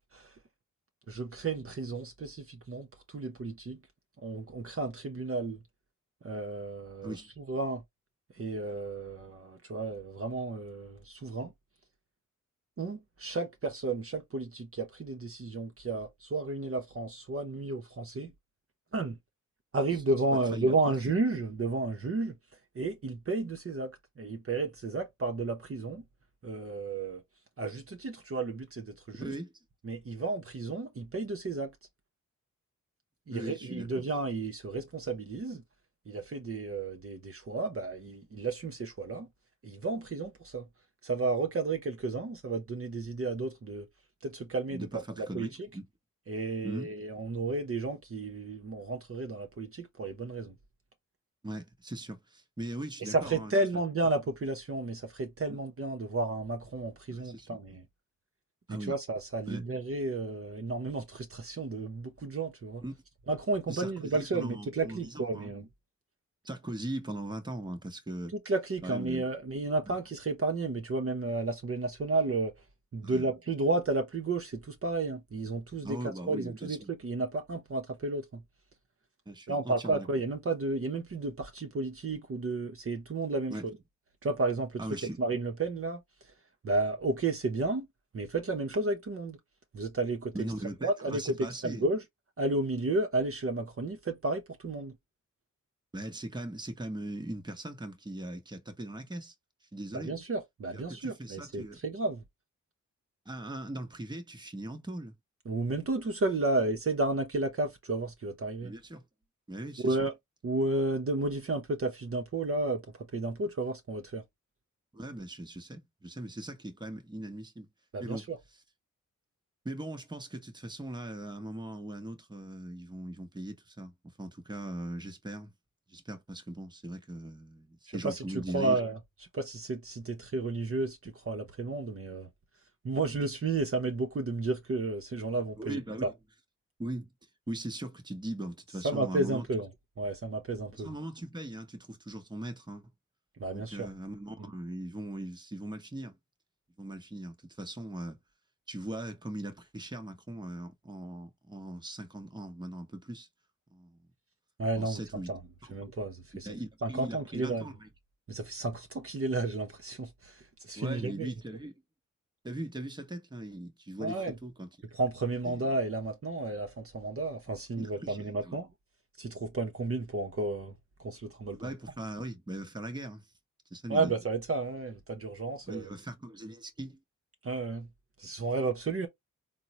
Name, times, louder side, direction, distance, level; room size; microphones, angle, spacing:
voice 1, 1.1-3.8 4.2-5.6 6.2-7.8 8.3-11.5 12.8-18.3 18.9-19.2 19.7-22.4 22.7-26.0 26.4-27.2 27.6-29.3 29.8-31.7 33.3-35.6 36.1-39.3 39.6-40.7 41.0-43.9 44.2-44.9 45.2-45.5 46.3-50.5 53.0-57.8 58.7-62.8 63.3-65.7 68.5-72.5 72.9-76.0 76.3-78.4 79.5-83.8 84.2-86.0 86.6-87.9 88.1-89.4 89.7-90.3 90.8-92.0 92.4-95.0 99.9-102.2 105.5-108.7 109.8-110.1 110.4-114.2 117.9-118.4 127.9-129.0 129.3-132.3 132.8-136.1 138.8-139.7 140.0-140.9 143.4-143.9 144.4-144.5 154.6-155.0 155.3-155.4 155.7-156.5 156.8-157.6 158.3-161.3 164.0-164.4 164.9-168.7 169.2-170.7 171.0-171.7 173.9-175.9 177.4-177.9 178.2-179.1, right 3 dB, 45° right, 0.7 m, -32 dB
voice 2, 20.5-20.9 29.1-29.5 33.3-34.1 44.7-44.9 45.2-45.9 46.6-46.9 51.4-53.5 55.5-55.6 57.1-57.6 58.7-59.0 59.5-59.6 62.8-62.9 63.7-65.5 66.4-68.3 68.8-69.2 69.9-70.0 73.0-73.3 75.8-76.9 79.3-80.1 83.5-83.6 84.8-85.2 90.3-91.9 95.9-99.3 99.7-100.2 100.7-101.8 103.3-105.1 108.6-109.1 109.5-110.0 114.9-117.7 118.0-118.3 119.6-125.5 125.9-128.8 135.6-136.1 136.8-137.1 137.5-139.4 140.7-142.9 143.5-146.2 146.8-148.2 148.7-153.3 153.7-154.0 154.8-155.3 156.4-157.9 160.8-161.7 162.4-164.7 165.4-165.7 167.8-168.2 168.4-168.6 171.5-173.3 173.7-174.1 175.7-177.0, right 1 dB, 15° right, 0.8 m, -40 dB
3.7 x 2.1 x 2.8 m
cardioid pair, 50°, 32 cm